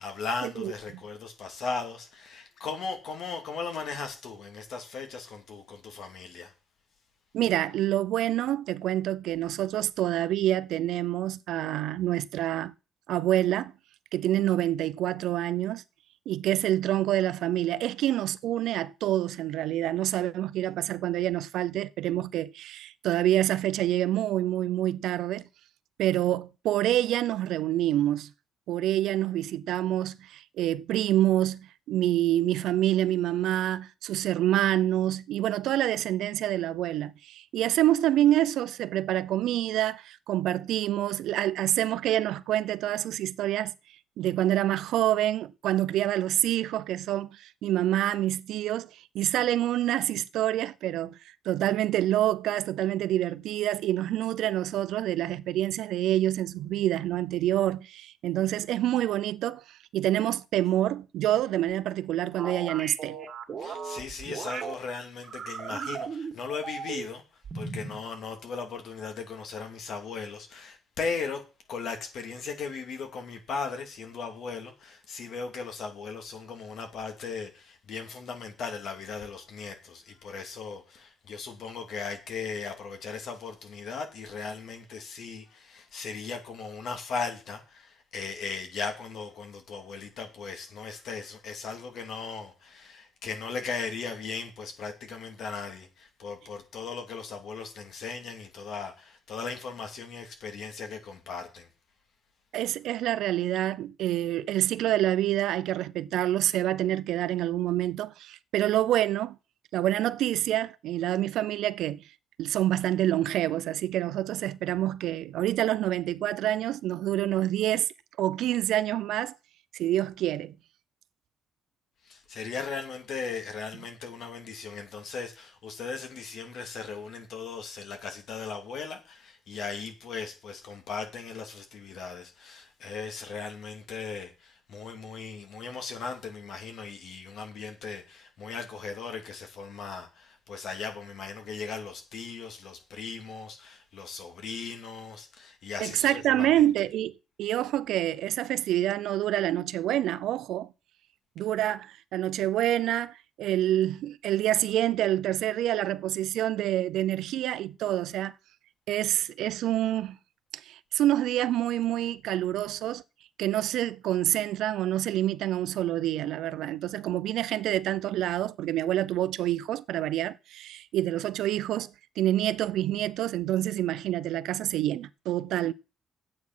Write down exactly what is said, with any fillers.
hablando de recuerdos pasados. ¿Cómo, cómo, cómo lo manejas tú en estas fechas con tu, con tu familia? Mira, lo bueno, te cuento que nosotros todavía tenemos a nuestra abuela, que tiene noventa y cuatro años y que es el tronco de la familia. Es quien nos une a todos en realidad. No sabemos qué irá a pasar cuando ella nos falte. Esperemos que todavía esa fecha llegue muy, muy, muy tarde, pero por ella nos reunimos, por ella nos visitamos, eh, primos, mi, mi familia, mi mamá, sus hermanos y bueno, toda la descendencia de la abuela. Y hacemos también eso, se prepara comida, compartimos, ha- hacemos que ella nos cuente todas sus historias de cuando era más joven, cuando criaba a los hijos, que son mi mamá, mis tíos, y salen unas historias, pero totalmente locas, totalmente divertidas, y nos nutre a nosotros de las experiencias de ellos en sus vidas, ¿no? Anterior. Entonces es muy bonito y tenemos temor, yo de manera particular, cuando ella ya no esté. Sí, sí, es algo realmente que imagino. No lo he vivido porque no, no tuve la oportunidad de conocer a mis abuelos, pero con la experiencia que he vivido con mi padre siendo abuelo, sí veo que los abuelos son como una parte bien fundamental en la vida de los nietos y por eso yo supongo que hay que aprovechar esa oportunidad y realmente sí sería como una falta eh, eh, ya cuando, cuando tu abuelita pues no esté, es, es algo que no, que no le caería bien pues prácticamente a nadie por, por todo lo que los abuelos te enseñan y toda, toda la información y experiencia que comparten. Es, es la realidad, eh, el ciclo de la vida hay que respetarlo, se va a tener que dar en algún momento, pero lo bueno, la buena noticia, en el lado de mi familia, que son bastante longevos, así que nosotros esperamos que ahorita a los noventa y cuatro años nos dure unos diez o quince años más, si Dios quiere. Sería realmente, realmente una bendición. Entonces, ustedes en diciembre se reúnen todos en la casita de la abuela y ahí pues, pues comparten en las festividades. Es realmente muy, muy, muy emocionante, me imagino, y, y un ambiente muy acogedor el que se forma pues allá, pues me imagino que llegan los tíos, los primos, los sobrinos y así Exactamente, sucesivamente. y, y ojo que esa festividad no dura la Nochebuena, ojo, dura la Nochebuena, el, el día siguiente, el tercer día, la reposición de, de energía y todo, o sea, es, es un, es unos días muy, muy calurosos que no se concentran o no se limitan a un solo día, la verdad. Entonces, como viene gente de tantos lados, porque mi abuela tuvo ocho hijos, para variar, y de los ocho hijos tiene nietos, bisnietos, entonces imagínate, la casa se llena, total.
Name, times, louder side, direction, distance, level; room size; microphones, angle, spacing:
voice 1, 0.0-6.5 63.6-67.2 67.5-71.4 71.7-101.7 122.0-146.6, left 5 dB, 70° left, 2.5 m, -37 dB
voice 2, 7.3-12.7 13.1-13.7 14.1-15.8 16.3-25.5 26.0-28.3 28.7-43.7 44.2-51.2 51.5-63.2 102.5-109.4 109.7-112.0 112.4-117.9 118.2-119.4 119.7-120.5 145.8-147.1 147.4-150.7 151.4-158.3 158.9-160.2 160.5-163.0 163.4-175.7, right 13 dB, 85° right, 0.5 m, -27 dB
sound 1, 62.4-64.7 65.2-67.1 67.4-68.0, right 5 dB, 50° right, 1.9 m, -37 dB
9.5 x 8.5 x 6.1 m
cardioid pair, 90°, 0 cm